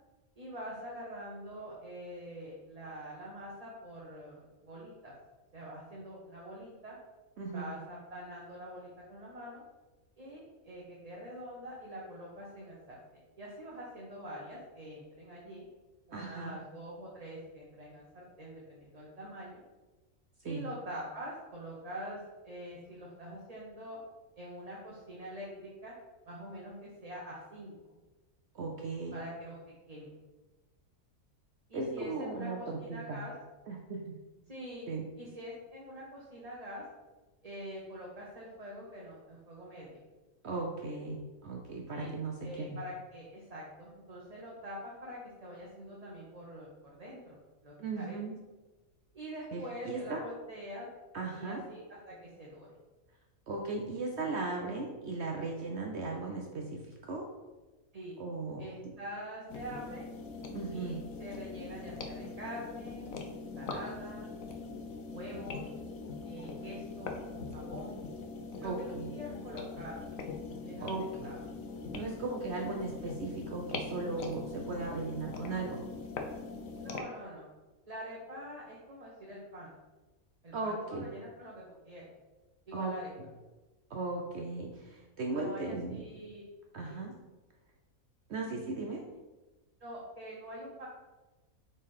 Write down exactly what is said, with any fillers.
y vas agarrando eh, la, la masa por bolitas. O sea, vas haciendo una bolita, uh-huh. vas aplanando la bolita con la mano y eh, que quede redonda y la colocas en el sartén. Y así vas haciendo varias que entren allí, unas dos o tres que entren en el sartén dependiendo del tamaño. Sí. Y lo tapas, colocas, eh, si lo estás haciendo en una cocina eléctrica, más o menos que sea a cinco. Ok. Para que no te queme. Y es si es en una cocina a gas, sí, sí, y si es en una cocina a gas, eh, colocas el fuego que no, el fuego medio. Ok, ok, para sí, que no se queme. Eh, para que, exacto. Entonces lo tapas para que se vaya haciendo también por, por dentro, lo que está uh-huh. hecho. Y después ¿Y esta? la volteas así hasta que se dore. Ok, ¿y esa la abren y la rellenan de algo en específico? Sí, o... esta se abre uh-huh. y se rellena ya sea de carne, ensalada, huevo, eh, queso, jamón. Lo que tú quieras colocar. Okay. No es como que algo en específico que solo se pueda rellenar con algo. No, no, no. La arepa es como decir el pan. El pan okay. lo rellenas con lo que tú quieras. Igual okay. la arepa. Ok. Tengo no entendido. Así... Ajá. No, sí, sí, dime. No, que no hay un pan.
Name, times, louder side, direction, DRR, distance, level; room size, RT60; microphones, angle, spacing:
voice 1, 0.4-5.1 5.5-7.0 7.5-9.6 10.2-13.0 13.4-15.7 16.1-19.6 20.4-24.0 24.4-25.9 26.2-27.7 29.1-29.6 29.9-30.2 31.7-33.3 34.5-34.9 35.2-36.8 37.4-40.0 41.9-42.1 42.4-47.4 47.6-48.2 49.1-50.9 51.3-52.7 57.9-58.2 58.6-60.1 60.7-63.1 63.5-64.3 65.1-65.7 66.2-68.1 68.6-68.7 69.1-70.2 70.6-70.9 71.2-71.4 76.8-77.5 77.8-79.7 80.4-82.1 82.7-83.1 85.3-86.4 86.8-87.0 89.8-90.9, equal, 30° right, -4 dB, 1.0 m, -45 dB
voice 2, 7.4-7.7 16.1-16.5 20.4-20.7 28.5-29.2 31.7-33.2 33.7-34.2 34.9-35.0 40.4-42.8 47.8-48.4 49.5-50.3 51.1-51.6 53.5-57.3 58.2-58.9 60.5-61.0 68.6-69.2 70.8-71.4 71.9-75.8 80.5-81.1 82.7-82.9 83.9-86.0 86.7-87.1 88.3-89.0, right 3 dB, 60° right, 1 dB, 0.9 m, -37 dB
sound 1, 59.5-77.0, left 4 dB, 70° left, 1.1 m, -42 dB
5.0 x 4.1 x 5.5 m, 1.1 s
omnidirectional pair, 1.5 m